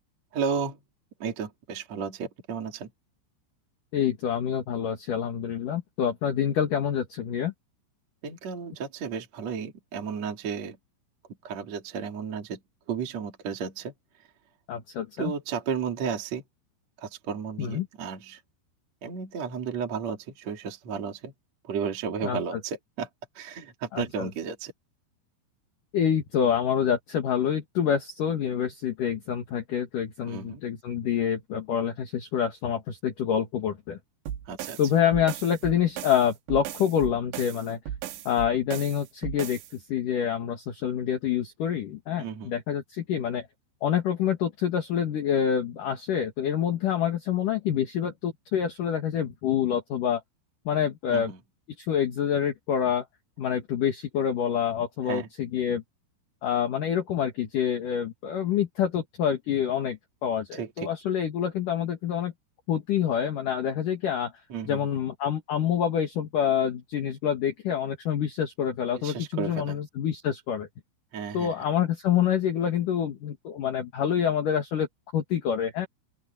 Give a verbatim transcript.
Hello! এই তো বেশ ভালো আছি। আপনি কেমন আছেন? এই তো আমিও ভালো আছি আলহামদুলিল্লাহ। তো আপনার দিনকাল কেমন যাচ্ছে ভাইয়া? দিনকাল যাচ্ছে বেশ ভালোই। এমন না যে খুব খারাপ যাচ্ছে, আর এমন না যে খুবই চমৎকার যাচ্ছে। আচ্ছা, আচ্ছা। একটু চাপের মধ্যে আছি কাজকর্ম নিয়ে। হুম। আর এমনিতে আলহামদুলিল্লাহ ভালো আছি। শরীর-স্বাস্থ্য ভালো আছে। পরিবারের সবাইও ভালো আচ্ছা, আছে। আচ্ছা। আপনার আচ্ছা, কেমন কি আচ্ছা। যাচ্ছে? এই তো আমারও যাচ্ছে ভালোই। একটু ব্যস্ত। ইউনিভার্সিটিতে এক্সাম থাকে। তো হুম, হুম। এক্সাম-টেক্সাম দিয়ে আ পড়ালেখা শেষ করে আসলাম আপনার সাথে একটু গল্প করতে। আচ্ছা, তো আচ্ছা। ভাই আমি আসলে একটা জিনিস আ লক্ষ্য করলাম যে মানে আ ইদানিং হচ্ছে গিয়ে দেখতেছি যে আমরা সোশ্যাল মিডিয়া তো ইউজ করি, হ্যাঁ? হুম, হুম। দেখা যাচ্ছে কি মানে অনেক রকমের তথ্যই তো আসলে দি এ আসে। তো এর মধ্যে আমার কাছে মনে হয় কি বেশিরভাগ তথ্যই আসলে দেখা যায় ভুল অথবা মানে আ হুম, হুম। কিছু exaggerate করা, মানে একটু বেশি করে বলা অথবা হ্যাঁ। হচ্ছে গিয়ে আ মানে এরকম আরকি যে এ আ মিথ্যা তথ্য আরকি অনেক পাওয়া যায়। ঠিক, তো ঠিক। আসলে এগুলা কিন্তু আমাদের কিন্তু অনেক ক্ষতি হয়। মানে আ দেখা যায় কি আ হুম, হুম। যেমন আম আম্মু-বাবা এইসব আ জিনিসগুলা দেখে অনেক সময় বিশ্বাস করে ফেলে অথবা বিশ্বাস কিছু, করে কিছু মানুষ ফেলেন। আছে বিশ্বাস করে। হ্যাঁ, তো হ্যাঁ, হ্যাঁ। আমার কাছে মনে হয় যে এগুলা কিন্তু উম মানে ভালোই আমাদের আসলে ক্ষতি করে, হ্যাঁ?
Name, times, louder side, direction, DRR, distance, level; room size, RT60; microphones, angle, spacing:
voice 1, 0.3-0.8 1.2-2.9 8.2-10.8 11.4-12.6 12.9-13.9 15.2-16.4 17.0-18.4 19.0-21.3 21.7-23.1 23.3-24.7 30.3-30.6 34.5-34.8 42.2-42.5 51.1-51.4 55.1-55.3 60.5-60.9 64.5-64.8 69.0-69.8 71.1-71.5, right 6 dB, 40° right, 3.3 m, -33 dB
voice 2, 3.9-7.5 14.7-15.3 17.6-17.9 22.2-22.6 23.9-24.3 25.9-34.0 34.8-37.8 38.3-43.5 43.8-50.2 50.7-51.3 51.8-53.0 53.4-55.8 56.4-62.3 62.7-64.3 64.6-70.7 71.3-74.9 75.1-75.9, left 9 dB, 55° left, 2.8 m, -27 dB
sound 1, 34.3-39.7, right 11 dB, 70° right, 3.6 m, -37 dB
open air
omnidirectional pair, 5.4 m